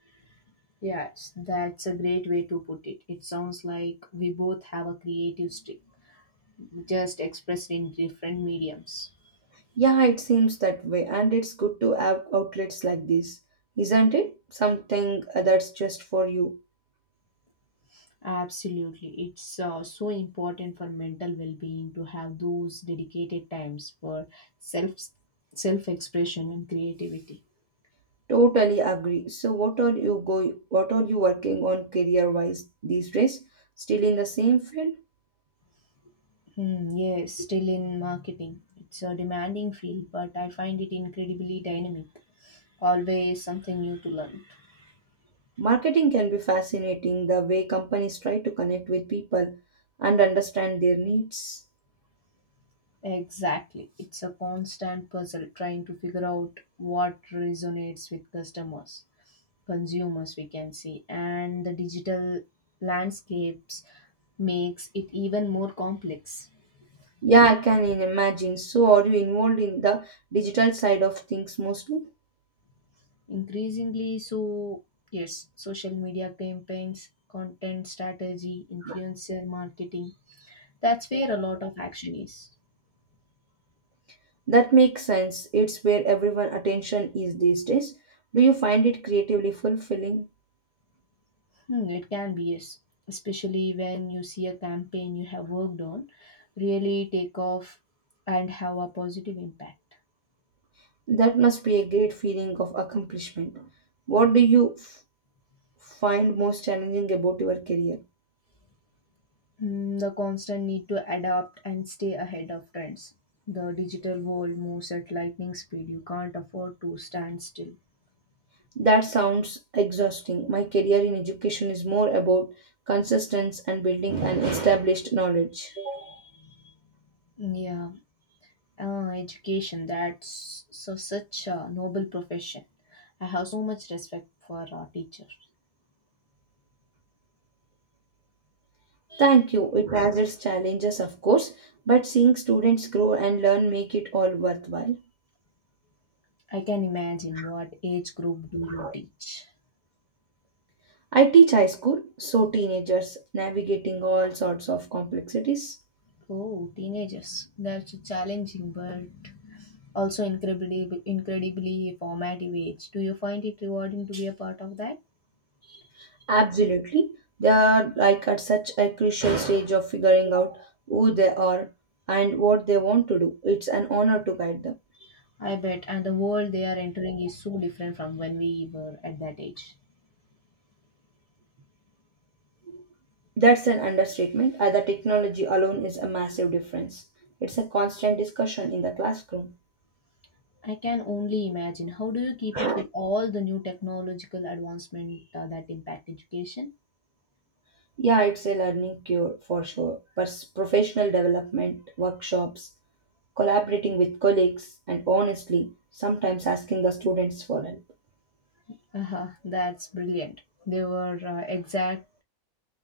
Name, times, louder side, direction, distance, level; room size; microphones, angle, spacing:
voice 1, 0.8-5.8 6.1-6.2 6.6-9.1 17.9-25.1 25.5-27.4 36.6-42.1 42.4-44.9 53.0-56.5 56.8-59.0 59.3-59.4 59.7-62.4 62.8-64.1 64.4-66.5 66.9-67.0 73.3-74.8 75.1-77.1 77.3-82.5 91.7-92.8 93.1-97.7 98.3-99.7 109.6-113.1 113.5-117.8 126.4-126.7 127.4-128.0 128.8-132.6 132.9-134.2 134.5-135.2 139.1-139.3 146.5-149.5 156.3-165.0 165.7-166.1 175.0-179.7 190.6-196.7 208.9-212.2, left 2 dB, 40° left, 0.5 m, -31 dB
voice 2, 9.8-13.4 13.8-16.6 28.3-33.4 33.9-34.9 45.6-49.6 50.0-51.6 67.2-72.1 78.8-79.0 84.5-87.9 88.3-90.2 101.1-103.6 104.1-105.0 105.9-108.0 118.8-122.5 122.9-126.2 139.2-145.0 148.8-148.9 151.1-155.8 166.3-171.7 172.1-174.7 183.4-187.0 187.4-189.5 192.5-192.8 198.0-202.7 203.4-207.8, right 4 dB, 65° right, 0.4 m, -23 dB
3.0 x 2.4 x 3.7 m
omnidirectional pair, 1.5 m